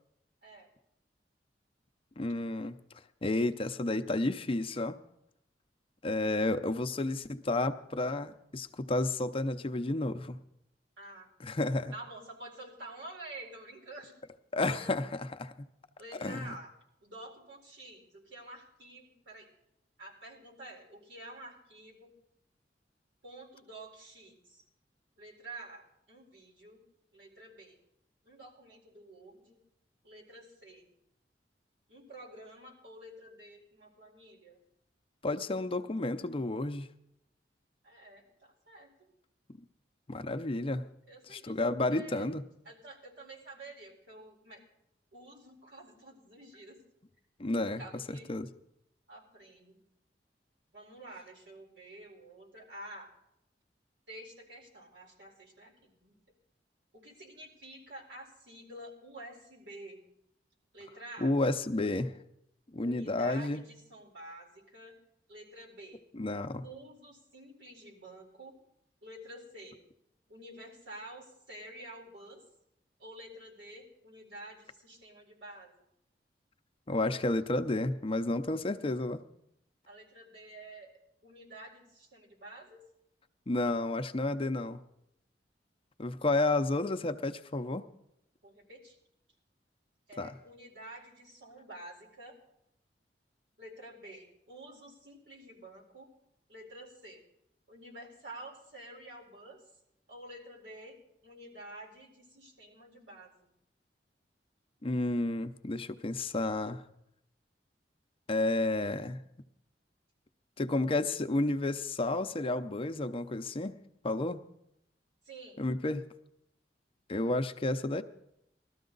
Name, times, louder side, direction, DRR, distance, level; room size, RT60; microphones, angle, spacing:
voice 1, 2.2-2.8 3.2-5.0 6.0-10.4 11.4-11.9 14.5-15.5 16.2-16.5 35.2-36.9 40.1-40.9 41.3-42.4 47.4-47.8 48.1-48.5 61.2-62.1 62.7-63.6 66.1-66.6 76.9-79.2 83.5-84.8 86.0-87.9 90.2-90.3 104.8-106.8 108.3-109.2 110.6-113.8 114.0-114.4 115.6-116.1 117.1-118.0, left 2 dB, 30° left, 10 dB, 0.6 m, -31 dB
voice 2, 11.0-11.3 11.9-14.2 14.7-14.9 16.0-16.7 17.0-19.5 20.0-22.1 23.2-24.6 25.2-26.8 27.1-27.8 28.2-29.6 30.0-30.8 31.9-34.6 37.8-39.1 41.1-42.3 42.6-44.6 45.1-46.8 47.8-48.3 49.1-49.8 50.7-53.1 54.1-56.1 56.9-60.0 60.7-61.3 62.8-65.0 65.3-66.0 66.6-68.5 69.0-69.8 70.3-72.4 73.0-75.7 79.9-80.9 81.2-82.8 88.4-89.0 90.1-92.4 93.6-96.1 96.5-97.2 97.7-99.6 100.1-101.0 101.2-103.5 115.2-115.6, right 1 dB, 85° right, -2 dB, 4.2 m, -49 dB
19.5 x 13.0 x 3.9 m, 0.81 s
head